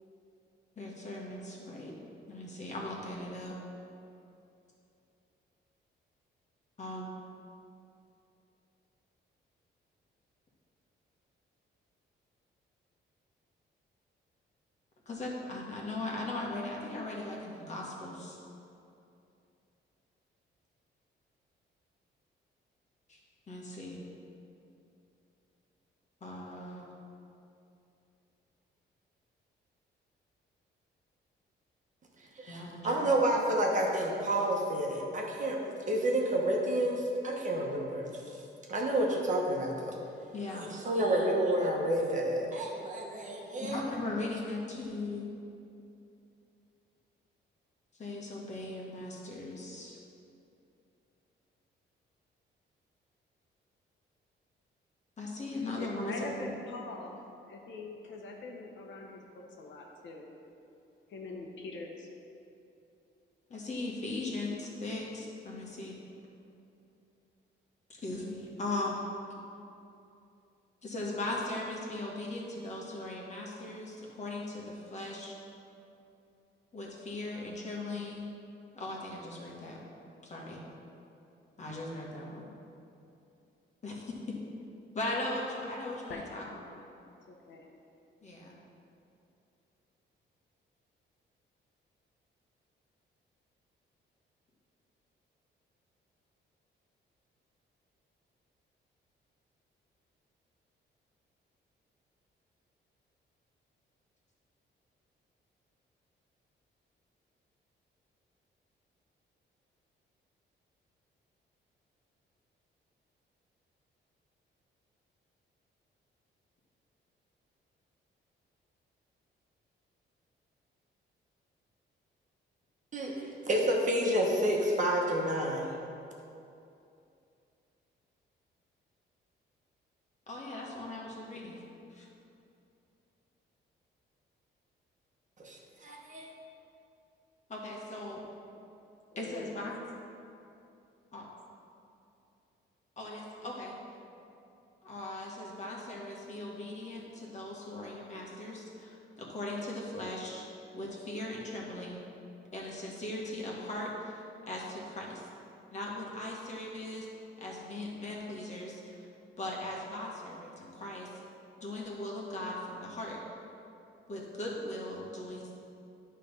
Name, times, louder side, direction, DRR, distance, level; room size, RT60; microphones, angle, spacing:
voice 1, 0.8-2.0 2.3-3.5 6.8-7.1 15.0-18.4 23.1-23.2 23.5-24.0 26.2-26.9 32.5-33.1 40.3-40.7 43.6-45.3 48.0-50.0 55.2-56.2 63.5-65.9 68.0-69.0 70.8-75.3 76.7-78.3 78.7-79.8 80.2-80.6 81.6-82.5 83.8-84.1 84.9-86.4 88.2-88.5 130.3-131.6 131.9-132.1 137.5-138.2 139.1-139.8 141.1-141.3 143.0-143.7 144.8-150.5 150.7-152.0 152.5-155.2 155.7-157.1 157.4-159.1 159.4-161.2 161.6-163.2 164.1-165.5, left 2 dB, 35° left, -3 dB, 1.5 m, -39 dB
voice 2, 32.3-35.6 35.9-38.2 38.7-40.0 40.5-43.8 122.9-125.8 135.4-136.3, right 1 dB, 40° right, -1 dB, 1.2 m, -30 dB
voice 3, 55.7-57.2 57.5-60.3 61.1-62.1 86.1-86.8 87.5-87.6 139.1-139.6, left 3 dB, 70° left, 0 dB, 1.0 m, -43 dB
10.0 x 3.4 x 5.3 m, 2.7 s
cardioid pair, 115°, 20 cm